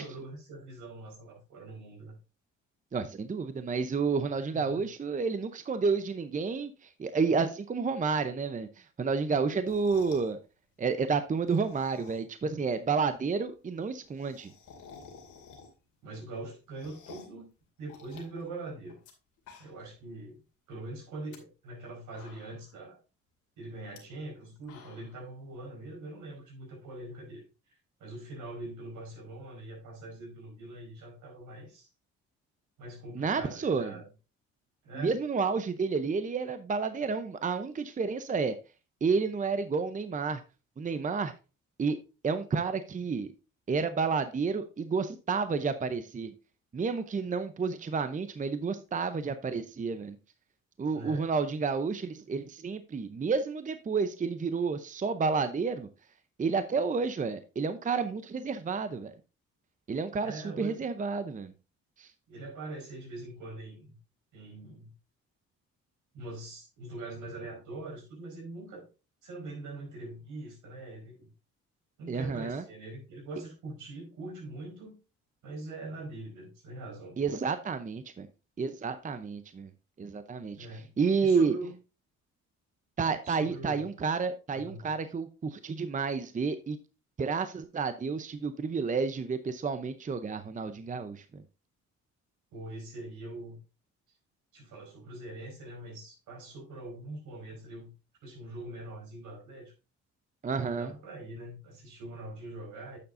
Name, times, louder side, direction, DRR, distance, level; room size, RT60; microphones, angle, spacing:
voice 1, 0.0-2.2 4.3-4.8 16.0-17.5 17.8-19.0 19.6-20.4 20.7-23.0 23.6-31.9 32.8-34.1 34.8-35.1 50.9-51.3 60.2-60.8 62.3-64.0 64.3-64.9 66.1-68.8 69.2-71.3 72.0-75.0 75.4-77.2 80.6-80.9 81.2-81.7 83.2-83.9 84.5-84.9 92.5-93.6 94.5-97.9 98.2-99.7 100.6-103.0, right 2 dB, 80° right, -1 dB, 5.0 m, -43 dB
voice 2, 2.9-10.4 10.8-14.5 33.1-33.9 35.0-38.5 39.0-40.4 40.8-41.3 41.8-42.0 42.2-43.3 43.7-46.3 46.7-50.2 50.8-55.9 56.4-59.1 59.9-61.5 62.0-62.1 72.1-72.6 77.2-78.3 78.6-79.7 80.0-80.7 81.0-81.6 83.0-86.8 87.2-91.4 100.4-100.9, right 5 dB, 25° right, 10 dB, 0.7 m, -30 dB
sound 1, 9.5-10.3 11.3-12.4 12.8-12.9 13.1-13.2 13.4-13.5 13.7-15.9 16.3-17.4 17.9-19.1 19.4-20.0 20.3-20.4 21.1-21.4 21.8-21.9 22.1-22.8 23.8-24.0 24.4-25.2, left 6 dB, 90° left, 2.4 m, -52 dB
9.8 x 7.0 x 2.6 m, 0.31 s
cardioid pair, 90°, 30 cm